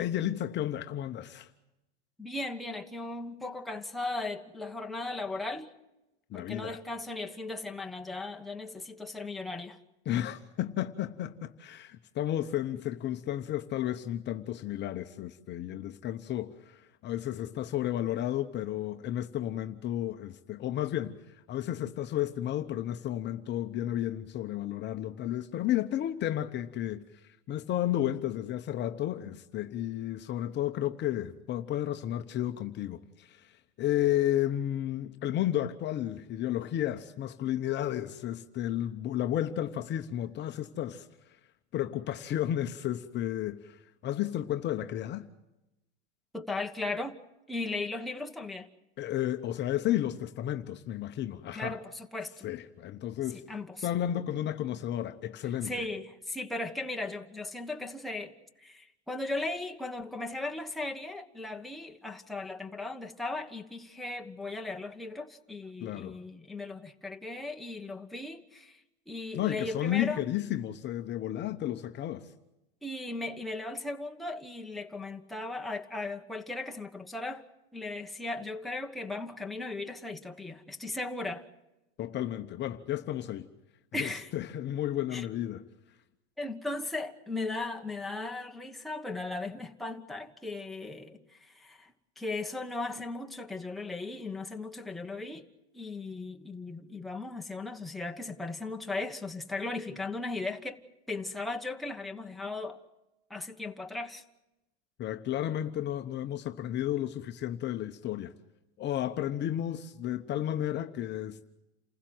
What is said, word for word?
Hey, Yelitza, ¿qué onda? ¿Cómo andas? Bien, bien, aquí un poco cansada de la jornada laboral, La porque no vida. descanso ni el fin de semana, ya, ya necesito ser millonaria. Estamos en circunstancias tal vez un tanto similares, este, y el descanso a veces está sobrevalorado, pero en este momento, este, o más bien, a veces está subestimado, pero en este momento viene bien sobrevalorarlo tal vez. Pero mira, tengo un tema que, que me ha estado dando vueltas desde hace rato, este, y sobre todo creo que pu- puede resonar chido contigo. Eh, el mundo actual, ideologías, masculinidades, este, el- la vuelta al fascismo, todas estas preocupaciones. Este, ¿has visto el cuento de la criada? Total, claro. Y leí los libros también. Eh, eh, o sea, ese y los testamentos, me imagino. Claro, por Ajá. supuesto. Sí, Sí, entonces está ambos. hablando con una conocedora. Excelente. Sí, sí, pero es que mira, yo, yo siento que eso se... Cuando yo leí, cuando comencé a ver la serie, la vi hasta la temporada donde estaba y dije, voy a leer los libros Claro. y, y, y me los descargué y los vi y No, y que leí el son primero. ligerísimos, eh, de volada te los acabas. Y me, y me leo el segundo y le comentaba a, a cualquiera que se me cruzara, le decía, yo creo que vamos camino a vivir esa distopía, estoy segura. Totalmente. Bueno, ya estamos ahí. Este, en muy buena medida. Entonces me da, me da risa, pero a la vez me espanta que, que eso no hace mucho que yo lo leí y no hace mucho que yo lo vi y, y, y vamos hacia una sociedad que se parece mucho a eso, se está glorificando unas ideas que pensaba yo que las habíamos dejado hace tiempo atrás. Sea, claramente no, no hemos aprendido lo suficiente de la historia. O aprendimos de tal manera que es-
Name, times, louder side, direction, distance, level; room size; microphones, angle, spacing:
voice 1, 0.0-1.5 6.3-6.8 10.0-41.4 41.7-45.3 49.0-51.8 52.4-53.4 53.8-55.9 65.8-66.2 69.3-72.3 82.0-83.5 83.9-85.6 105.0-108.3 108.8-111.5, left 12 dB, 30° left, 0.9 m, -32 dB
voice 2, 2.2-5.7 6.3-9.8 46.3-47.2 47.5-48.7 51.5-52.5 53.3-53.9 55.6-68.8 69.1-70.2 72.8-77.4 77.7-81.5 83.9-84.3 85.1-85.3 86.4-95.5 95.7-100.8 101.1-102.8 103.3-104.2, left 2 dB, ahead, 1.2 m, -37 dB
28.5 x 16.0 x 7.8 m
hypercardioid pair, 120°, 34 cm